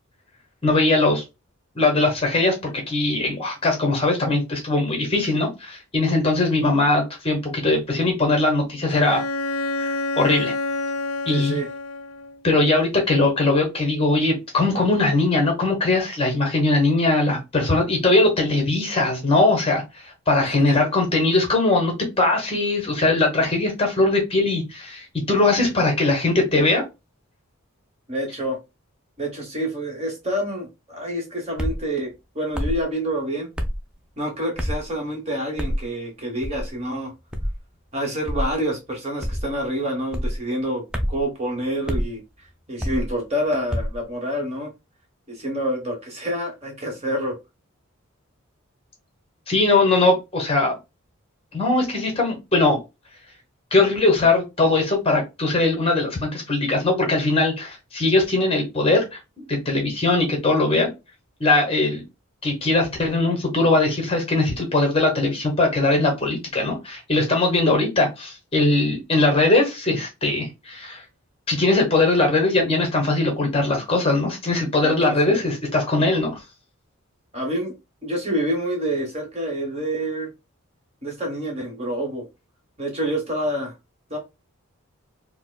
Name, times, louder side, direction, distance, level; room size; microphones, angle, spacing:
voice 1, 0.6-1.2 1.7-9.2 9.8-10.5 11.3-11.6 12.4-26.8 49.5-50.7 51.5-52.8 53.7-59.0 59.5-60.9 61.4-62.0 62.4-71.0 71.5-76.4, left 2 dB, 25° left, 1.1 m, -20 dB
Bowed string instrument, 8.9-12.4, left 2 dB, 70° left, 0.4 m, -28 dB
voice 2, 11.3-11.7 20.4-20.8 28.1-28.6 29.2-33.5 34.2-37.1 37.9-44.7 45.3-47.4 49.8-49.9 74.8-74.9 75.3-75.5 77.3-77.7 78.0-80.3 81.0-82.2 82.8-83.7 84.1-84.2, right 1 dB, 30° right, 1.1 m, -27 dB
sound 1, 31.6-31.8 32.5-32.8 33.6-33.8 34.6-34.9 35.6-35.8 36.4-36.7 37.3-37.6 38.3-38.5 39.2-39.5 40.1-40.4 40.9-41.2 41.9-42.1 42.8-43.1 43.7-44.0, equal, 5° right, 0.4 m, -26 dB
4.4 x 2.1 x 2.2 m
head